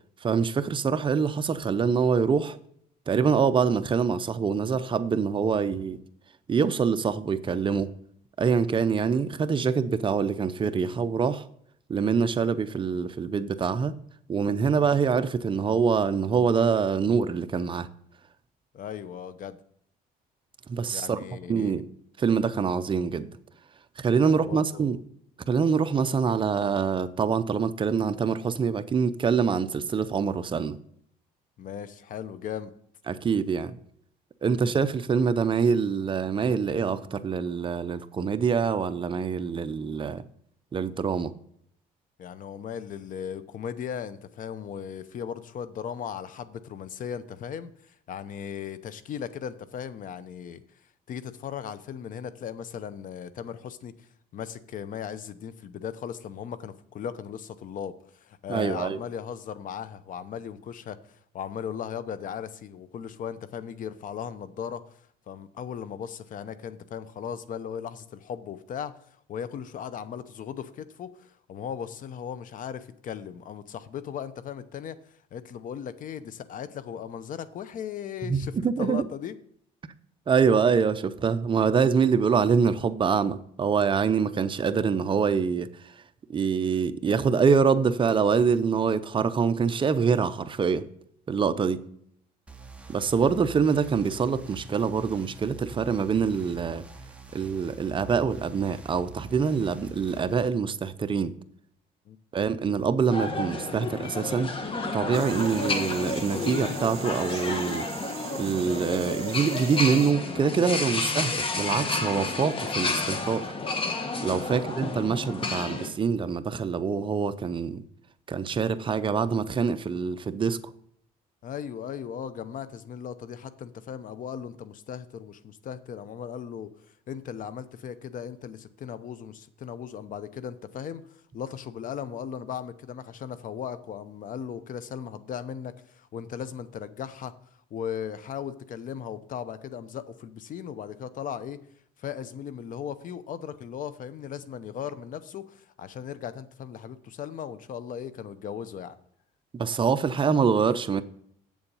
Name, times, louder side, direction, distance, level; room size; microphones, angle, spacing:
voice 1, 0.2-2.6 3.1-6.0 6.5-7.9 8.4-11.5 11.9-13.9 14.3-17.9 20.7-21.2 21.5-21.8 22.2-23.3 24.0-25.0 25.5-30.8 33.1-33.8 34.4-40.2 40.7-41.3 58.5-59.0 78.2-79.0 80.3-85.9 86.3-90.9 91.3-91.8 92.9-96.8 97.3-101.3 102.3-104.5 104.9-107.9 108.3-113.5 114.2-117.8 118.3-120.6 149.5-151.0, right 6 dB, 30° right, 0.6 m, -25 dB
voice 2, 18.7-19.6 20.9-21.7 24.2-25.0 31.6-32.7 34.4-34.6 42.2-50.6 51.1-53.9 54.3-57.9 58.2-61.0 61.3-64.8 65.3-68.9 69.3-75.0 75.3-78.5 78.8-79.3 102.1-102.2 114.5-114.6 121.4-126.7 127.1-131.0 131.3-137.3 137.7-141.6 142.0-149.0, left 8 dB, 50° left, 0.7 m, -37 dB
sound 1, 92.5-100.3, right 4 dB, 5° right, 1.0 m, -45 dB
Tokyo - Asakusa Shrine, 103.1-115.9, left 3 dB, 30° left, 1.3 m, -31 dB
sound 2, 105.1-110.1, right 13 dB, 80° right, 0.8 m, -43 dB
7.8 x 7.2 x 5.5 m
cardioid pair, 110°, 17 cm